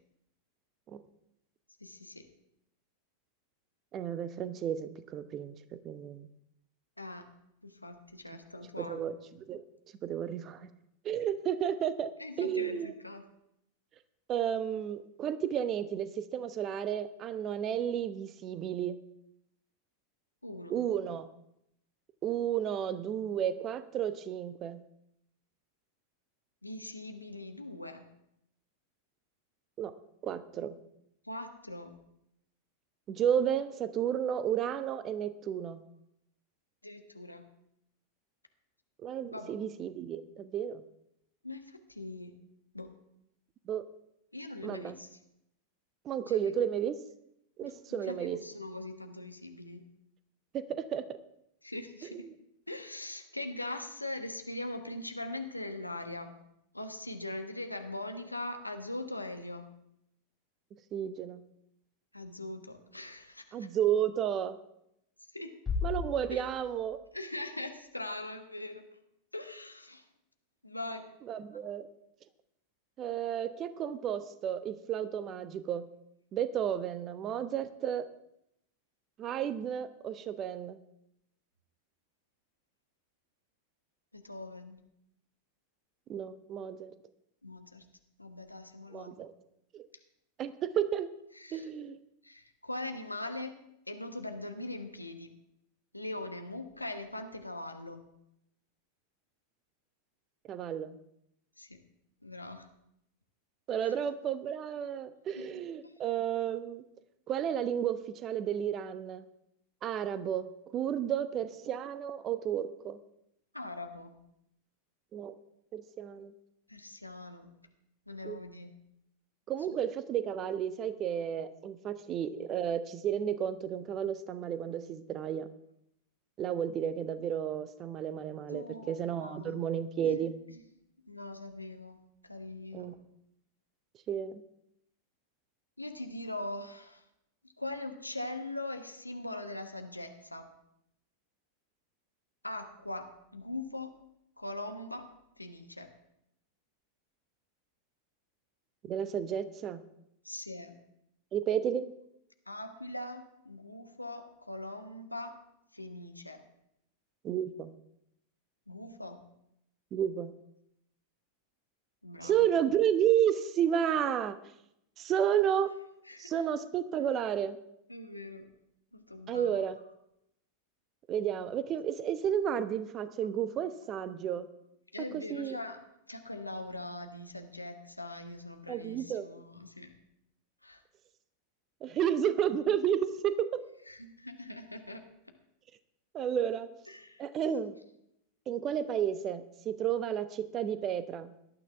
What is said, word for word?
Sì, sì, sì. Eh, vabbè, francese, il Piccolo Principe, quindi Ah, infatti, ci, certo, ci qua. potevo, ci potevo- ci potevo arrivare. E infatti mi è toccato. Ehm, quanti pianeti del Sistema Solare hanno anelli visibili? Uno. Uno, uno, due, quattro, cinque. Visibili due. No, quattro. Quattro. Giove, Saturno, Urano e Nettuno. Addirittura. Ma sì, Vabbè. visibili, davvero? Ma infatti, boh, Boh, io non li ho mai vabbè. visti. Manco io, tu Cioè, li hai mai visti? Nessuno li ha mai secondo me visti. sono così tanto visibili. Sì. Che gas respiriamo principalmente nell'aria? Ossigeno, anidride carbonica, azoto, elio. Ossigeno. Azoto. Azoto. Sì. Ma non moriamo. È strano, è vero. Vai. Vabbè. Eh, chi ha composto il flauto magico? Beethoven, Mozart, Haydn o Chopin? Beethoven. No, Mozart. Mozart. Vabbè, dai, siamo là. Mozart. Quale animale è noto per dormire in piedi? Leone, mucca, elefante, cavallo. Cavallo. Sì, brava. Sono troppo brava. Ehm, qual è la lingua ufficiale dell'Iran? Arabo, curdo, persiano o turco? Arabo, No, persiano. persiano, non ne avevo idea. Comunque il fatto dei cavalli, sai che infatti eh, ci si rende conto che un cavallo sta male quando si sdraia. Là vuol dire che davvero sta male male male, perché Oh, sennò dormono in piedi. non lo sapevo, Mm, carino. sì. Io ti dirò, quale uccello è simbolo della saggezza? Acqua, gufo, colomba, fenice. Della saggezza? Sì. Ripetili. Aquila, gufo, colomba, fenice. Gufo, Gufo, gufo. brava. Sono bravissima! Sono, sono spettacolare. È vero, molto brava. Allora, vediamo, perché se, se ne guardi in faccia il gufo è saggio, fa È vero, così, c'ha c'ha quell'aura di saggezza, io sono capito? bravissimo, sì. Io sono bravissima. Allora, in quale paese si trova la città di Petra?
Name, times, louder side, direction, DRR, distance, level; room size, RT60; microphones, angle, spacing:
voice 1, 1.8-2.2 7.0-7.3 7.6-9.0 12.2-13.2 20.4-20.7 26.6-28.1 31.2-31.9 36.8-37.5 39.2-39.6 41.4-42.4 42.7-42.9 44.3-45.2 46.2-46.5 47.6-49.8 51.6-52.3 52.7-56.3 56.7-59.7 62.1-63.7 65.3-65.5 66.3-66.4 67.1-68.8 69.3-70.0 70.6-71.0 84.1-84.8 87.4-87.8 88.2-89.2 91.4-91.7 92.2-93.5 93.9-95.3 95.9-98.0 101.6-101.8 102.2-102.7 103.8-104.0 105.3-105.9 113.5-114.2 116.7-117.5 118.1-118.7 128.5-129.6 130.0-130.2 131.0-132.9 135.8-137.0 137.6-140.4 142.4-143.9 144.4-145.1 145.4-145.9 150.2-150.7 152.5-155.3 155.7-156.4 158.7-159.2 162.0-162.5 166.1-166.4 167.9-168.4 168.9-169.6 174.9-179.9 180.6-180.8 183.9-185.0 186.9-187.2, left 2 dB, 85° left, 6 dB, 1.3 m, -41 dB
voice 2, 3.9-5.5 5.8-6.3 8.8-9.1 9.5-9.6 10.0-10.7 11.0-12.1 12.4-12.9 14.3-19.0 20.7-21.3 22.2-24.8 29.8-29.9 30.2-30.8 33.1-35.8 39.0-40.8 43.7-43.8 44.6-45.0 46.0-47.0 47.6-48.4 50.5-51.0 52.1-52.3 60.9-61.4 63.5-64.6 65.8-67.0 71.3-71.9 73.0-75.9 76.3-78.1 79.2-80.8 86.1-86.9 88.9-89.3 89.7-89.8 90.4-91.1 91.5-92.0 100.5-100.9 103.7-106.8 107.3-109.2 109.8-110.5 110.7-113.0 115.1-115.4 115.7-116.3 118.2-118.4 119.5-125.5 126.4-130.3 132.7-132.9 134.1-134.4 148.8-149.8 151.3-151.9 157.2-157.7 159.9-160.3 162.2-164.4 165.0-165.7 166.2-167.6 169.3-169.8 171.1-174.4 175.1-175.6 178.7-179.2 181.8-183.5 186.1-186.7 187.2-187.8 188.5-191.3, right 9 dB, 30° right, 12 dB, 0.9 m, -32 dB
Bass drum, 65.7-67.3, left 5 dB, 15° left, 1.5 m, -36 dB
18.0 x 12.0 x 3.5 m, 0.78 s
figure-of-eight pair, 90°, 0 cm